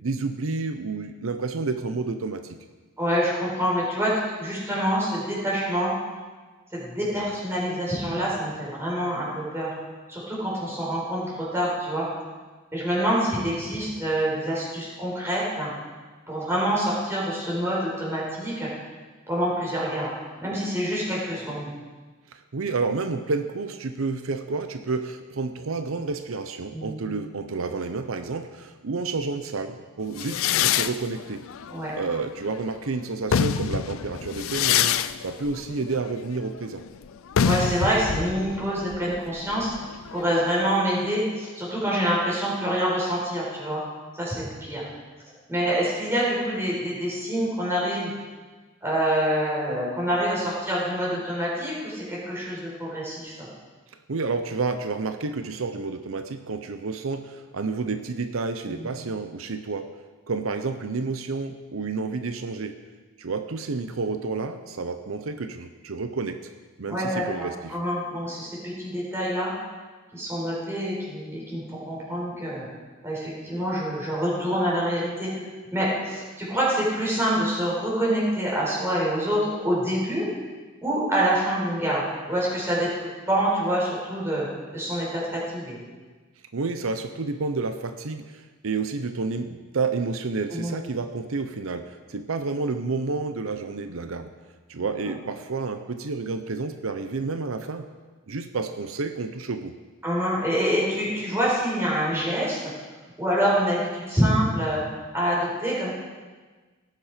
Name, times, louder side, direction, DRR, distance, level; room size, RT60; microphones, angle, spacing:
voice 1, 0.0-2.6 22.3-31.5 31.9-36.8 54.1-59.9 60.3-62.8 63.2-66.4 66.8-67.8 86.5-94.3 94.7-97.9 98.3-99.7, right 4 dB, 85° right, 8 dB, 0.7 m, -30 dB
voice 2, 3.0-5.9 6.7-9.7 10.1-12.1 12.7-15.7 16.3-18.7 19.3-20.1 20.4-21.7 26.7-27.0 31.7-31.9 37.4-39.7 40.1-43.8 44.1-44.8 45.5-48.1 48.8-53.5 58.7-58.9 66.9-69.5 70.1-72.7 73.0-75.4 75.7-80.2 80.8-82.9 83.3-84.5 84.7-85.8 90.5-90.7 94.8-94.9 100.0-102.6 103.2-104.8 105.1-105.9, equal, 15° right, -6 dB, 4.7 m, -26 dB
sound 1, 30.2-32.6 33.1-40.6, left 8 dB, 80° left, 0.4 m, -27 dB
17.5 x 7.5 x 5.0 m, 1.4 s
head